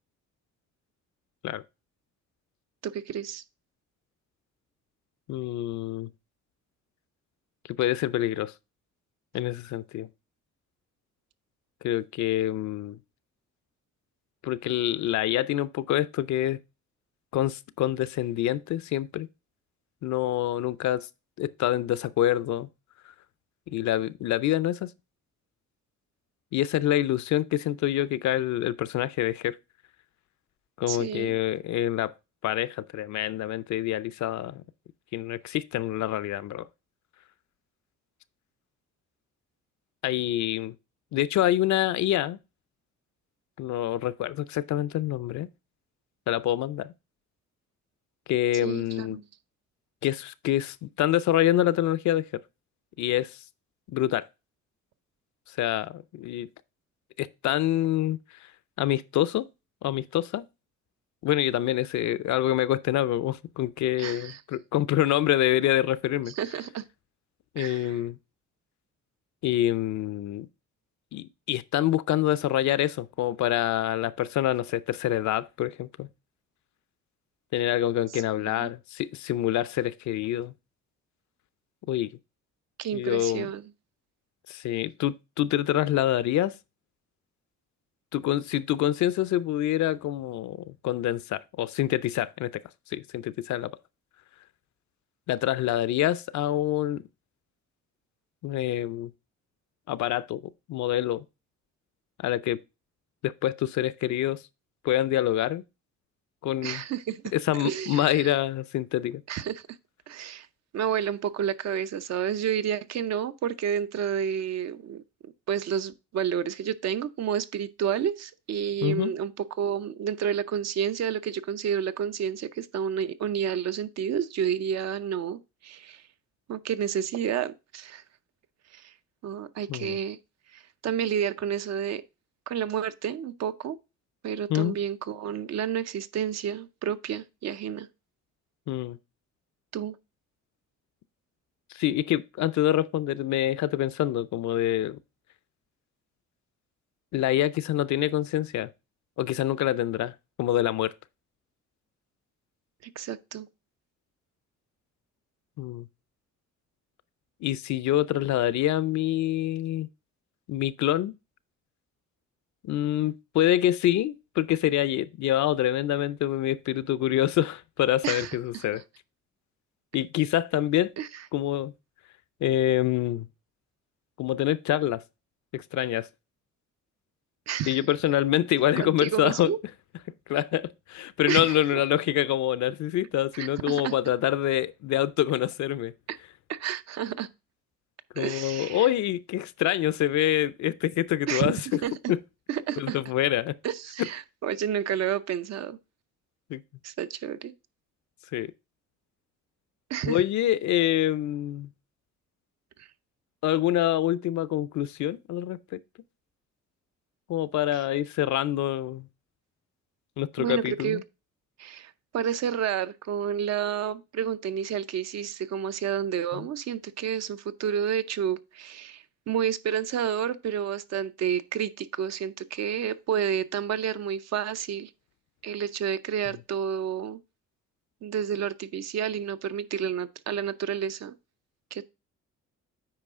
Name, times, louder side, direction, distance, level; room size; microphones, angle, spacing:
voice 1, 2.8-3.4 30.9-31.3 48.6-49.2 64.0-64.4 66.4-66.8 67.6-68.0 78.4-78.7 82.8-83.7 106.6-107.2 107.6-108.3 109.3-109.6 110.1-110.5 110.7-115.0 115.5-119.3 119.6-126.0 126.5-128.0 128.7-128.8 129.2-130.2 130.5-132.0 132.5-133.8 134.2-137.9 139.7-140.0 152.8-153.5 168.0-168.6 171.0-171.1 177.5-177.8 178.8-179.6 181.3-181.5 183.3-183.9 186.1-186.2 186.5-187.3 188.2-188.9 191.3-191.5 191.8-191.9 192.5-193.0 193.6-195.8 196.8-197.5 199.9-200.2 210.4-211.0 211.6-224.9 225.4-227.2 228.0-231.1 231.7-231.8, right 9 dB, 60° right, 0.7 m, -30 dB
voice 2, 5.3-6.1 7.8-8.5 9.3-10.1 11.8-13.0 14.4-16.6 17.3-19.3 20.0-21.1 21.4-22.7 23.7-24.9 26.5-29.6 30.8-32.1 32.4-34.6 35.1-36.7 40.0-40.7 41.1-42.4 43.6-45.5 46.3-46.9 48.3-49.2 50.0-52.3 53.0-53.4 53.9-54.3 55.5-56.5 57.2-58.2 58.8-59.5 59.8-60.5 61.2-66.3 67.5-68.2 69.4-70.5 71.1-76.1 77.5-80.5 81.9-82.1 82.9-83.5 84.5-86.5 88.1-92.6 92.9-93.7 95.3-97.0 98.4-99.1 99.9-100.4 100.7-101.2 102.2-102.6 103.2-104.4 104.8-105.6 106.4-106.8 107.3-109.2 118.8-119.1 129.7-130.0 134.5-134.8 138.7-139.0 141.7-145.0 147.1-148.7 149.2-150.9 155.6-155.9 157.4-159.9 160.5-161.1 162.6-168.8 169.9-170.9 171.3-171.7 172.4-173.3 174.2-175.0 175.5-176.1 177.7-179.5 180.3-185.9 188.2-191.6 192.1-192.2 192.8-193.6 194.0-194.1 196.5-196.6 198.3-198.5 200.0-201.7 203.4-205.8 207.3-209.1 210.2-211.0 216.3-216.5, left 13 dB, 70° left, 0.6 m, -26 dB
8.8 x 4.9 x 3.6 m
cardioid pair, 90°, 30 cm